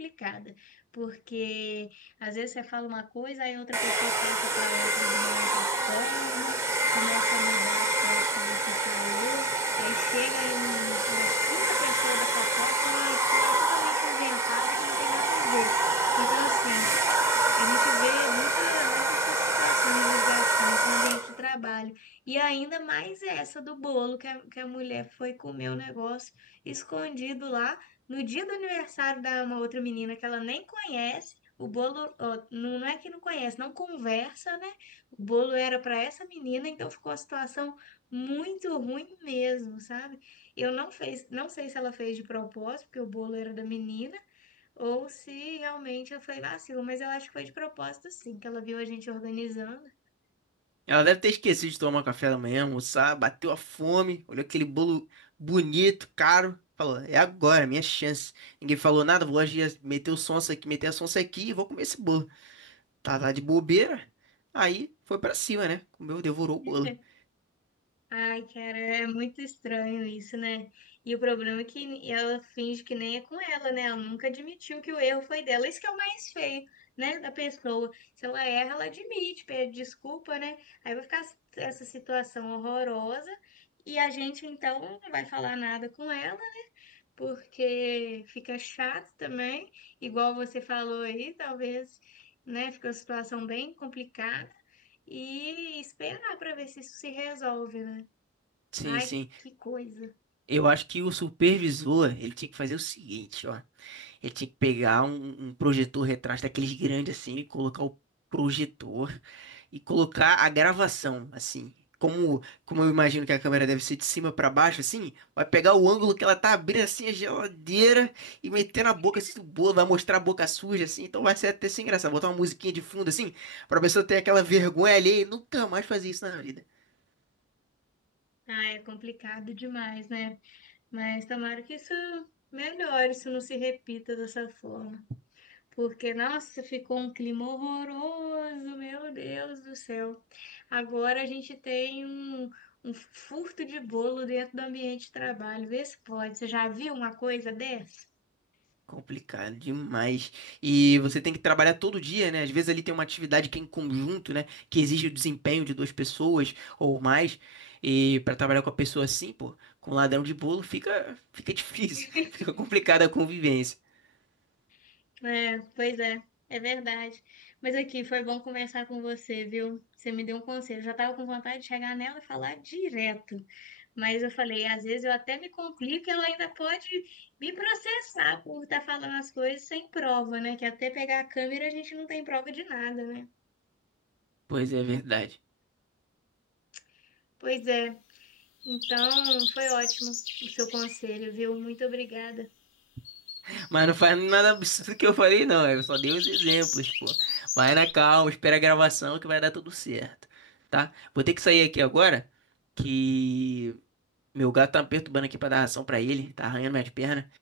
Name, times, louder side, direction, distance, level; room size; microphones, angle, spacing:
voice 1, 0.0-17.0 17.6-31.3 31.6-44.2 44.8-49.9 66.6-67.0 68.1-94.5 95.1-98.1 98.8-99.2 99.4-100.1 128.5-132.3 132.5-135.1 135.4-148.0 162.0-162.5 165.2-166.2 166.5-183.3 187.4-188.3 188.7-192.5 196.4-196.5, left 5 dB, 40° left, 0.5 m, -34 dB
Domestic sounds home sounds, 3.7-21.4, right 2 dB, 15° right, 0.6 m, -26 dB
voice 2, 50.9-55.0 55.4-62.2 62.6-62.7 63.0-64.0 64.5-66.9 98.7-99.2 100.5-107.9 108.3-109.6 109.9-111.7 112.0-115.1 115.4-126.6 148.9-159.5 159.8-161.2 161.5-162.1 162.7-163.7 184.5-185.4 193.4-200.1 200.7-202.2 202.8-203.8 204.3-207.2, right 4 dB, 65° right, 0.6 m, -25 dB
sound 1, 188.6-191.0 193.0-194.8 195.7-197.9, left 13 dB, 80° left, 0.6 m, -30 dB
6.4 x 3.8 x 4.3 m
head